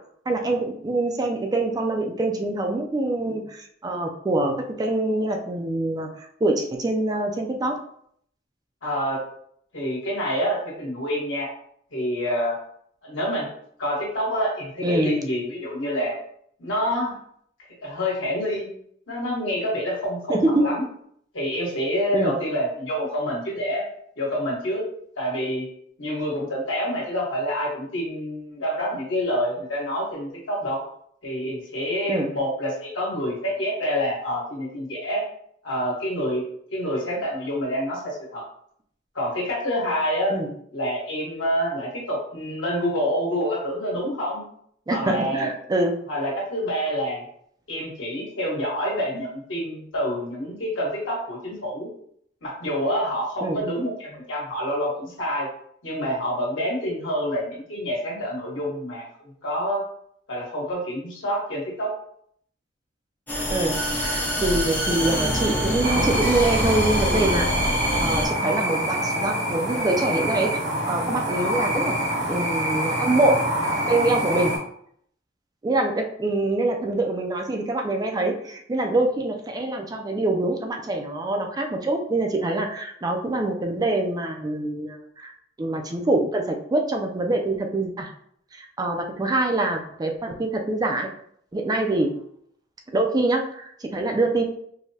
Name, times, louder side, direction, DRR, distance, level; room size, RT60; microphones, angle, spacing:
voice 1, 0.3-7.8 14.8-15.1 20.3-20.7 22.1-22.3 32.1-32.3 40.3-40.5 44.9-45.9 53.4-53.6 63.5-67.5 68.0-70.5 70.9-71.9 72.3-73.4 73.9-74.6 75.6-85.3 85.6-88.1 88.6-91.1 91.5-92.1 92.9-94.4, right 2 dB, 20° right, 2 dB, 0.3 m, -25 dB
voice 2, 8.8-9.2 9.7-11.5 11.9-12.6 13.0-13.5 13.8-16.1 16.6-17.2 17.8-18.7 19.1-20.8 21.3-23.8 24.2-24.8 25.2-25.6 26.0-30.8 31.2-35.2 35.6-36.4 36.7-38.4 39.1-40.3 40.7-44.4 44.9-45.5 46.1-47.2 47.7-51.9 52.4-55.5 55.8-59.0 59.4-59.8 60.3-61.9, equal, 80° left, -4 dB, 1.5 m, -27 dB
Scary Horror suspense Ambiance, 63.3-68.2, equal, 10° left, 0.8 m, -25 dB
sound 1, 65.8-74.6, right 1 dB, 40° right, 1.4 m, -26 dB
4.7 x 2.2 x 2.8 m, 0.66 s
head